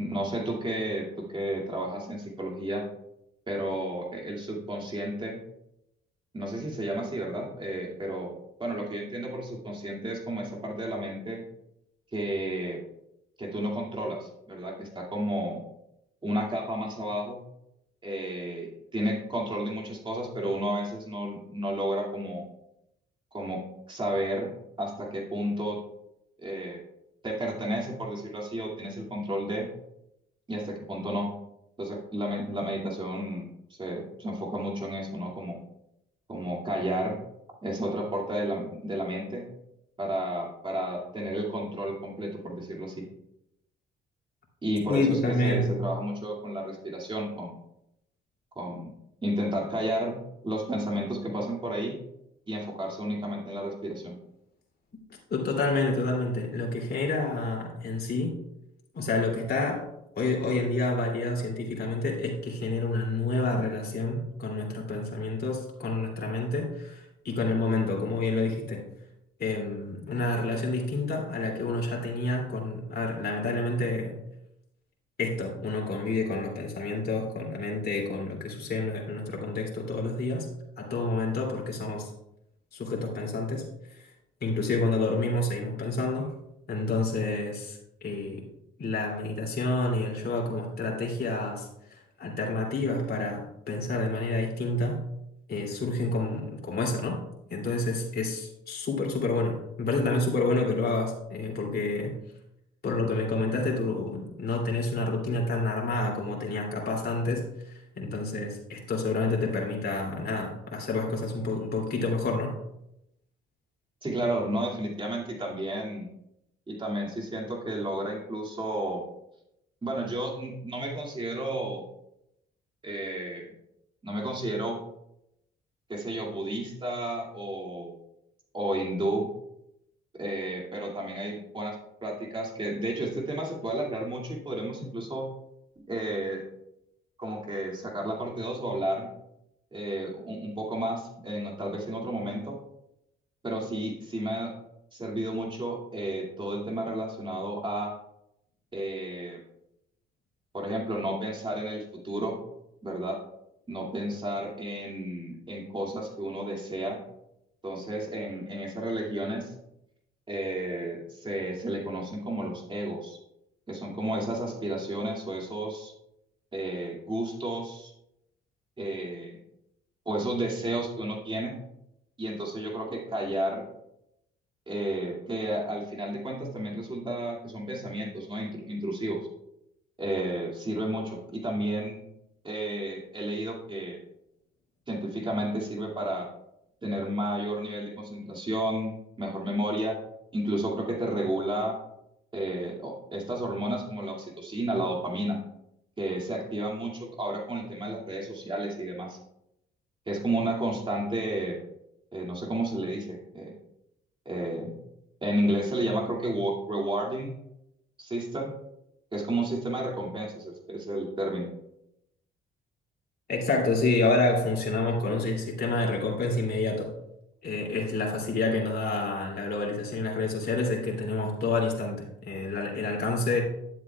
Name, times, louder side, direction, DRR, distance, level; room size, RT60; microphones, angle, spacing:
voice 1, 0.0-2.9 3.5-5.4 6.3-8.3 8.6-11.4 12.1-12.8 13.4-15.6 16.2-17.4 18.0-22.4 23.3-23.6 23.9-24.5 24.8-25.8 26.4-26.8 27.2-29.7 30.5-31.3 31.8-33.5 33.8-35.6 36.3-37.2 37.6-39.5 40.0-43.1 44.6-47.5 48.6-48.9 49.2-52.0 52.5-54.1 114.0-116.1 116.7-119.0 119.8-121.8 122.8-123.5 124.0-124.8 125.9-127.9 128.5-129.3 130.2-135.3 135.8-136.5 137.2-139.1 139.7-142.6 143.4-144.5 144.9-148.0 148.7-149.4 150.5-152.4 152.8-153.2 153.7-157.0 157.6-159.5 160.3-163.2 163.7-165.9 166.5-167.9 168.8-169.4 170.1-171.5 172.2-173.7 174.7-179.2 180.0-182.0 182.4-184.0 184.9-186.3 186.8-190.0 190.3-191.8 192.3-195.4 196.0-199.2 200.1-201.6 202.1-203.5 204.3-204.8 205.2-207.3 208.0-208.5 209.1-211.5, right 1 dB, 25° right, -1 dB, 2.4 m, -32 dB
voice 2, 44.9-45.8 54.9-55.0 55.3-58.4 58.9-59.9 60.1-68.9 69.4-74.2 75.2-80.5 80.8-82.1 82.7-84.1 84.4-86.3 86.7-88.5 88.8-95.0 95.5-97.2 97.5-102.2 102.8-112.6 213.3-216.9 217.4-223.4, left 2 dB, 50° left, -1 dB, 2.8 m, -29 dB
11.0 x 7.5 x 2.4 m, 0.81 s
cardioid pair, 90°, 20 cm